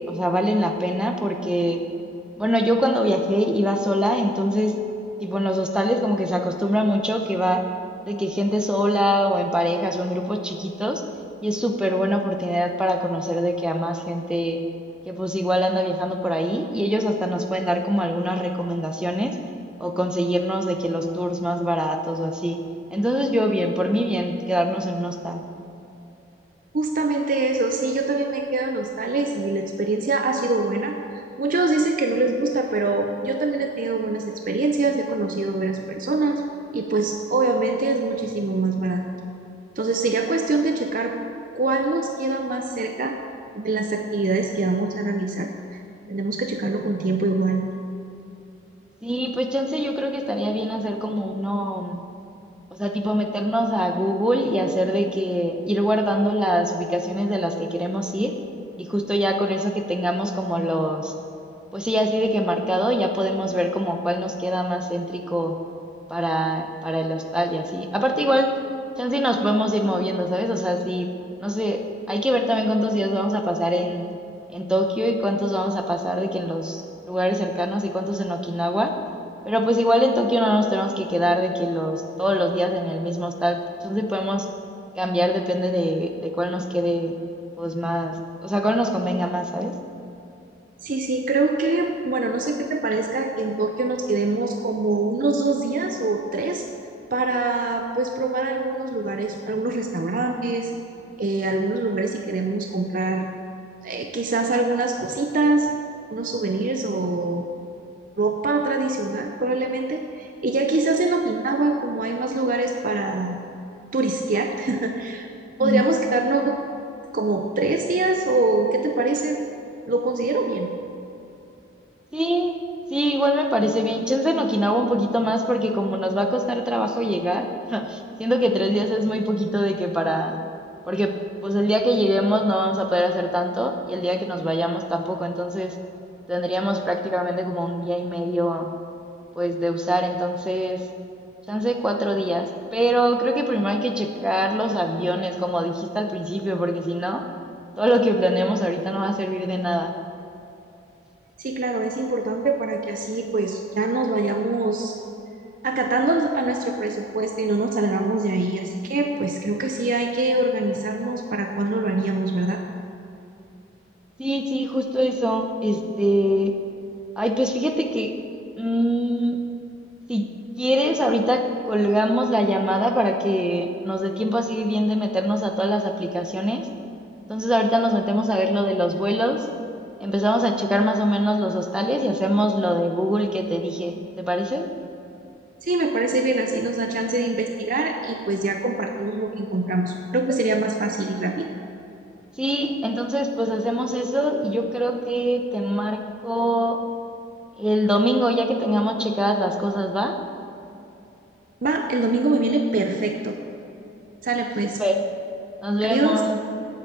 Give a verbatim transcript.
o sea, valen la pena porque, bueno, yo cuando viajé iba sola, entonces, tipo en los hostales como que se acostumbra mucho que va de que gente sola o en parejas o en grupos chiquitos y es súper buena oportunidad para conocer de que a más gente que pues igual anda viajando por ahí y ellos hasta nos pueden dar como algunas recomendaciones o conseguirnos de que los tours más baratos o así. Entonces yo bien, por mí bien, quedarnos en un hostal. Justamente eso, sí, yo también me quedo en hostales y la experiencia ha sido buena. Muchos dicen que no les gusta, pero yo también he tenido buenas experiencias, he conocido buenas personas y pues obviamente es muchísimo más barato. Entonces sería cuestión de checar cuál nos queda más cerca de las actividades que vamos a realizar. Tenemos que checarlo con tiempo igual. Sí, pues chance yo creo que estaría bien hacer como uno, o sea, tipo meternos a Google y hacer de que ir guardando las ubicaciones de las que queremos ir y justo ya con eso que tengamos como los, pues sí, así de que marcado, ya podemos ver como cuál nos queda más céntrico para, para el hostal y así. Aparte igual, chance nos podemos ir moviendo, ¿sabes? O sea, sí, no sé, hay que ver también cuántos días vamos a pasar en, en Tokio y cuántos vamos a pasar de que en los lugares cercanos y cuántos en Okinawa. Pero pues igual en Tokio no nos tenemos que quedar de que los, todos los días en el mismo hostal. Entonces podemos cambiar, depende de, de cuál nos quede pues más, o sea, cuál nos convenga más, ¿sabes? Sí, sí, creo que, bueno, no sé qué te parezca que en Tokio nos quedemos como unos dos días o tres para pues probar algunos lugares, algunos restaurantes, eh, algunos lugares si queremos comprar eh, quizás algunas cositas, unos souvenirs o ropa tradicional probablemente. Y ya quizás en Okinawa, como hay más lugares para turistear, podríamos Mm. quedarnos como tres días o ¿qué te parece? Lo considero bien. Sí, sí, igual me parece bien. Chance en Okinawa un poquito más porque como nos va a costar trabajo llegar, siento que tres días es muy poquito de que para... Porque pues el día que lleguemos no vamos a poder hacer tanto y el día que nos vayamos tampoco, entonces tendríamos prácticamente como un día y medio pues de usar, entonces chance cuatro días. Pero creo que primero hay que checar los aviones, como dijiste al principio, porque si no, todo lo que planeemos ahorita no va a servir de nada. Sí, claro, es importante para que así pues ya nos vayamos acatando a nuestro presupuesto y no nos salgamos de ahí. Así que pues creo que sí hay que organizarnos para cuándo lo haríamos, ¿verdad? Sí, sí, justo eso. Este, ay, pues fíjate que mm, si quieres, ahorita colgamos la llamada para que nos dé tiempo así bien de meternos a todas las aplicaciones. Entonces ahorita nos metemos a ver lo de los vuelos, empezamos a checar más o menos los hostales y hacemos lo de Google que te dije. ¿Te parece? Sí, me parece bien, así nos da chance de investigar y pues ya compartimos lo que encontramos. Creo que sería más fácil y rápido. Sí, entonces pues hacemos eso y yo creo que te marco el domingo ya que tengamos checadas las cosas, ¿va? Va, el domingo me viene perfecto. Sale pues. Súper. Nos Adiós. vemos.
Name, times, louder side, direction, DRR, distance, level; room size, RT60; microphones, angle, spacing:
voice 1, 0.1-1.8 2.4-4.8 5.2-7.6 8.1-11.0 11.4-14.6 15.1-19.4 19.8-22.6 22.9-25.4 49.0-52.0 52.7-58.3 58.8-61.1 61.7-65.6 66.1-68.5 69.0-71.1 71.4-74.1 74.5-78.9 79.4-83.6 83.8-84.5 85.0-87.1 87.6-89.7 115.6-115.8 122.1-122.6 122.9-130.4 130.8-131.1 131.4-135.7 136.3-138.7 139.4-140.8 141.5-147.3 147.8-149.9 164.2-166.6 167.2-168.1 168.6-169.4 170.1-170.3 170.6-176.7 177.3-179.5 180.0-184.7 192.4-196.8 197.6-200.2 204.8-205.0 205.6-206.4, equal, 5° right, 3 dB, 0.8 m, -23 dB
voice 2, 26.7-36.4 36.7-39.0 39.8-41.2 41.5-43.2 43.6-45.8 46.1-47.7 90.8-96.6 97.1-100.7 101.2-103.3 103.8-105.7 106.1-107.5 108.2-113.4 113.9-115.3 115.6-116.6 117.1-119.4 119.9-120.7 151.4-154.9 155.6-162.6 185.6-191.5 201.6-203.4 204.2-204.8 205.8-206.2, right 2 dB, 45° right, 4 dB, 0.6 m, -24 dB
8.8 x 8.4 x 7.7 m, 2.8 s
head